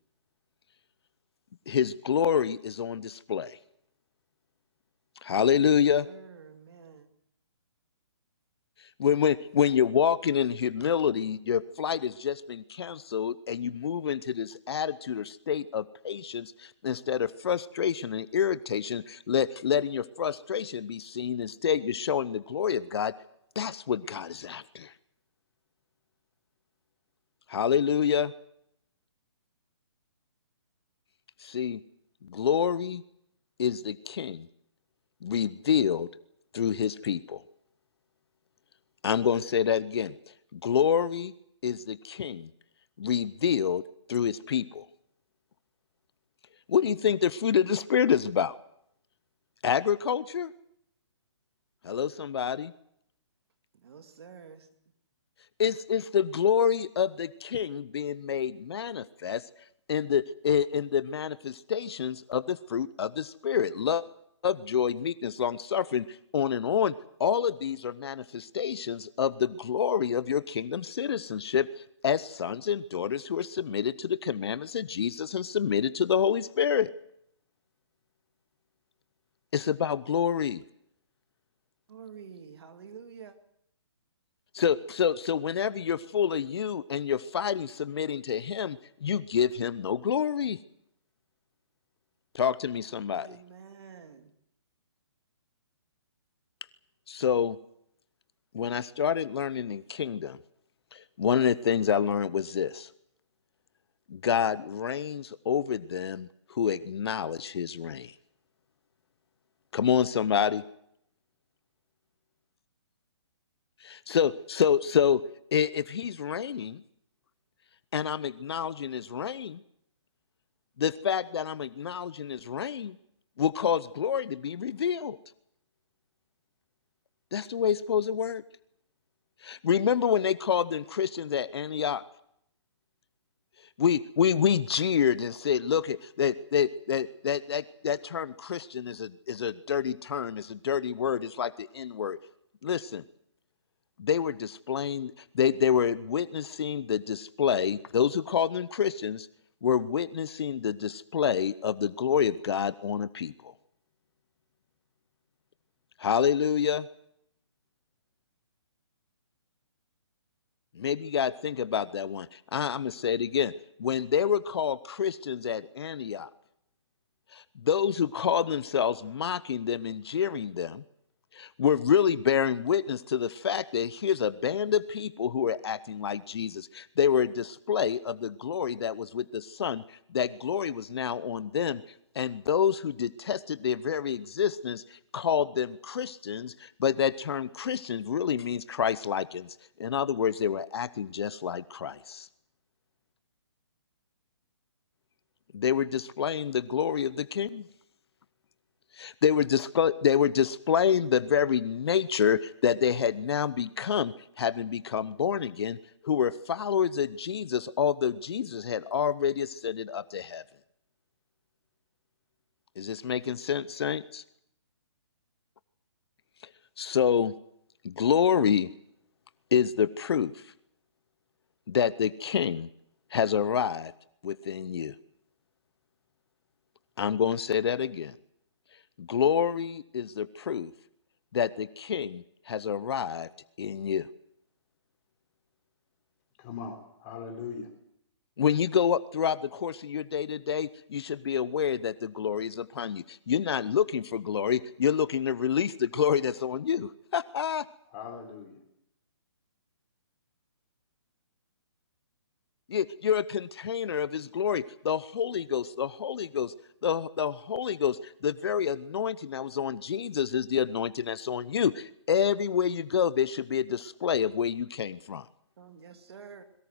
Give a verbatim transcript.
His glory is on display. Hallelujah. When, when, when you're walking in humility, your flight has just been canceled, and you move into this attitude or state of patience instead of frustration and irritation, let, letting your frustration be seen. Instead, you're showing the glory of God. That's what God is after. Hallelujah. See, glory is the King revealed through his people. I'm going to say that again. Glory is the King revealed through his people. What do you think the fruit of the Spirit is about? Agriculture? Hello, somebody. No, sir. It's, it's the glory of the King being made manifest in the, in the manifestations of the fruit of the Spirit. Love, of joy, meekness, long-suffering, on and on. All of these are manifestations of the glory of your kingdom citizenship as sons and daughters who are submitted to the commandments of Jesus and submitted to the Holy Spirit. It's about glory. Glory, hallelujah. So, so, so whenever you're full of you and you're fighting, submitting to him, you give him no glory. Talk to me, somebody. Amen. So when I started learning in kingdom, one of the things I learned was this: God reigns over them who acknowledge his reign. Come on, somebody. So, so, so if he's reigning and I'm acknowledging his reign, the fact that I'm acknowledging his reign will cause glory to be revealed. That's the way it's supposed to work. Remember when they called them Christians at Antioch? We we we jeered and said, look, at that that that that that that term Christian is a is a dirty term, it's a dirty word, it's like the N-word. Listen, they were displaying, they, they were witnessing the display, those who called them Christians were witnessing the display of the glory of God on a people. Hallelujah. Maybe you got to think about that one. I, I'm going to say it again. When they were called Christians at Antioch, those who called themselves mocking them and jeering them were really bearing witness to the fact that here's a band of people who are acting like Jesus. They were a display of the glory that was with the Son. That glory was now on them. And those who detested their very existence called them Christians, but that term Christians really means Christ-likens. In other words, they were acting just like Christ. They were displaying the glory of the King. They were, display, they were displaying the very nature that they had now become, having become born again, who were followers of Jesus, although Jesus had already ascended up to heaven. Is this making sense, saints? So, glory is the proof that the King has arrived within you. I'm going to say that again. Glory is the proof that the King has arrived in you. Come on. Hallelujah. When you go up throughout the course of your day-to-day, you should be aware that the glory is upon you. You're not looking for glory. You're looking to release the glory that's on you. Hallelujah. You're a container of his glory. The Holy Ghost, the Holy Ghost, the, the Holy Ghost, the very anointing that was on Jesus is the anointing that's on you. Everywhere you go, there should be a display of where you came from. Um, yes, sir.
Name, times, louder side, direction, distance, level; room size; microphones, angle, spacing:
voice 1, 1.7-3.6 5.2-6.1 8.8-23.1 23.6-24.9 27.5-28.3 31.4-31.8 32.2-33.0 33.6-34.5 35.2-36.1 36.5-37.4 39.0-40.2 40.5-41.3 41.6-42.5 43.0-43.8 44.1-44.9 46.7-48.5 49.6-50.5 51.8-52.7 55.6-59.5 59.9-64.0 64.4-66.9 67.2-76.9 79.5-80.6 84.5-90.6 92.3-93.3 97.1-97.6 98.5-100.4 100.9-102.9 104.1-108.1 109.7-110.6 113.8-115.2 115.5-116.8 117.9-119.6 120.8-123.0 123.4-125.2 127.3-128.4 129.4-132.0 133.8-142.2 142.6-143.0 144.0-149.3 149.6-153.5 156.0-156.9 160.8-163.5 163.8-166.3 167.3-170.8 171.3-181.8 182.1-192.3 195.5-197.7 198.9-205.8 206.0-210.4 212.8-214.2 216.8-217.3 217.8-218.7 219.5-220.5 221.7-222.7 223.1-223.9 224.2-224.9 227.0-228.2 229.0-230.7 231.3-233.3 233.6-234.1 238.4-247.7 252.7-256.5 256.8-265.3, left 8 dB, 60° left, 0.8 m, -27 dB
voice 2, 6.0-7.1 53.7-54.7 81.9-83.4 93.1-94.3 265.6-266.4, right 7 dB, 60° right, 2.5 m, -48 dB
voice 3, 236.4-237.7 247.9-248.6, left 6 dB, 30° left, 3.8 m, -40 dB
22.0 x 21.0 x 7.9 m
hypercardioid pair, 145°, 15 cm